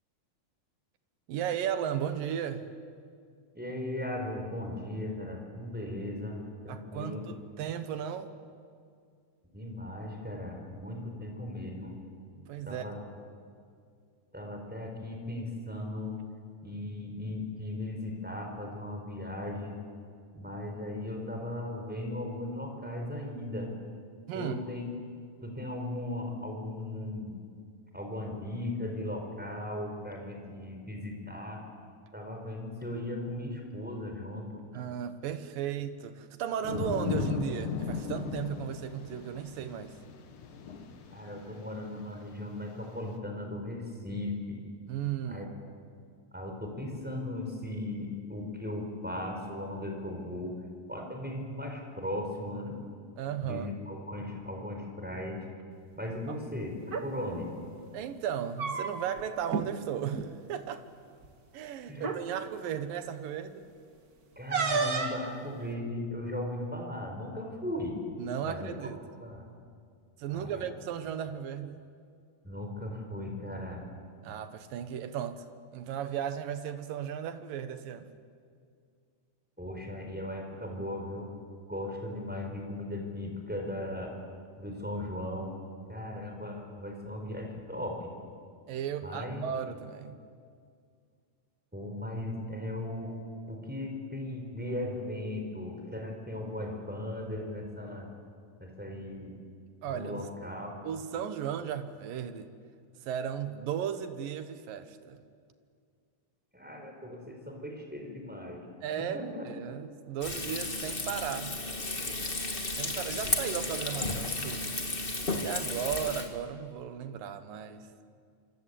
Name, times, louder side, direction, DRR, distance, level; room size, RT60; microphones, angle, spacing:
voice 1, 1.3-2.7 6.7-8.3 12.3-12.9 24.3-24.6 34.7-40.0 44.9-45.4 53.2-53.7 56.3-56.4 57.9-60.8 61.5-63.6 68.2-69.0 70.2-71.9 74.2-75.5 75.7-78.2 88.7-90.2 99.8-100.3 100.8-102.5 103.0-105.2 108.8-111.6 112.8-114.8 115.4-117.9, right 9 dB, 80° right, 10 dB, 3.0 m, -35 dB
voice 2, 3.5-6.4 6.6-7.2 9.5-12.0 12.7-13.0 14.3-16.2 16.6-19.8 20.3-23.7 24.3-24.8 25.4-27.3 27.9-31.7 32.1-34.6 41.1-44.6 45.3-45.5 46.3-50.6 50.9-52.8 53.4-55.5 56.0-57.5 61.9-62.1 64.3-67.9 68.4-68.9 69.2-69.5 70.3-70.7 72.4-73.9 79.6-81.3 81.7-84.2 84.6-85.6 85.9-88.1 89.0-89.4 91.7-93.2 93.5-98.1 98.6-99.4 99.8-100.7 106.5-108.6 109.0-109.4, left 1 dB, 5° right, 2 dB, 4.4 m, -37 dB
sound 1, 36.6-42.3 42.9-43.1, left 6 dB, 65° left, 3.1 m, -36 dB
sound 2, 56.8-57.1 58.3-59.2 59.5-59.7 60.0-60.3 61.2-61.3 62.0-62.2 64.5-65.2, right 4 dB, 35° right, 1.6 m, -30 dB
Frying (food), 110.2-116.3, left 2 dB, 20° left, 1.7 m, -33 dB
26.0 x 26.0 x 8.5 m, 2.2 s
omnidirectional pair, 3.9 m